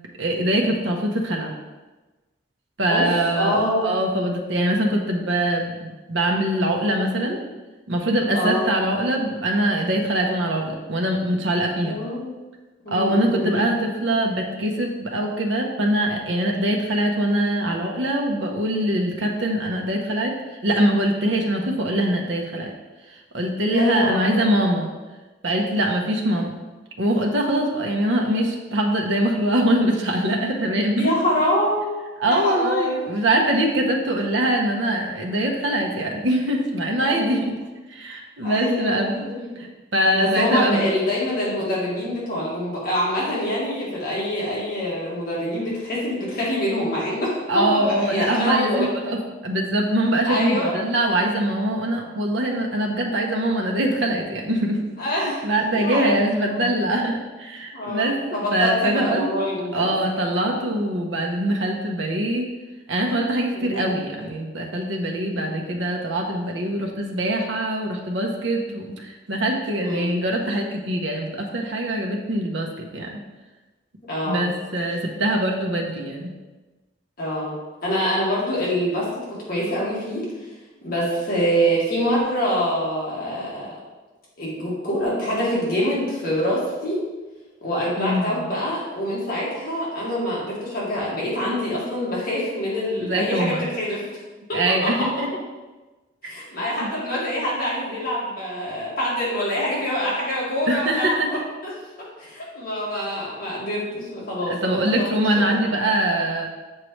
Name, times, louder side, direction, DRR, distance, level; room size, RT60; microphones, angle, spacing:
voice 1, 0.2-1.5 2.8-7.4 7.9-11.9 12.9-20.4 20.6-22.7 23.3-24.9 25.4-26.5 27.0-31.1 32.2-37.5 37.9-39.2 39.9-40.9 47.5-54.8 55.1-59.3 59.7-62.5 62.9-73.2 74.2-76.3 88.0-88.4 93.0-93.6 94.5-95.3 96.2-96.3 96.8-96.9 100.7-101.3 104.5-106.5, right 1 dB, 85° right, 1 dB, 0.9 m, -23 dB
voice 2, 3.3-3.9 8.3-8.7 11.8-12.3 12.9-13.6 23.7-24.5 31.0-33.1 37.0-37.3 38.4-39.4 40.1-49.2 50.3-50.8 55.0-55.4 55.7-56.1 56.5-56.6 57.7-59.9 63.5-64.0 65.4-65.5 69.8-70.1 74.1-74.5 77.2-80.5 80.8-83.7 84.4-87.0 87.6-94.2 94.5-94.9 96.2-101.7 102.2-105.1 105.3-105.8, equal, 50° left, -6 dB, 1.9 m, -25 dB
7.5 x 4.7 x 3.2 m, 1.2 s
head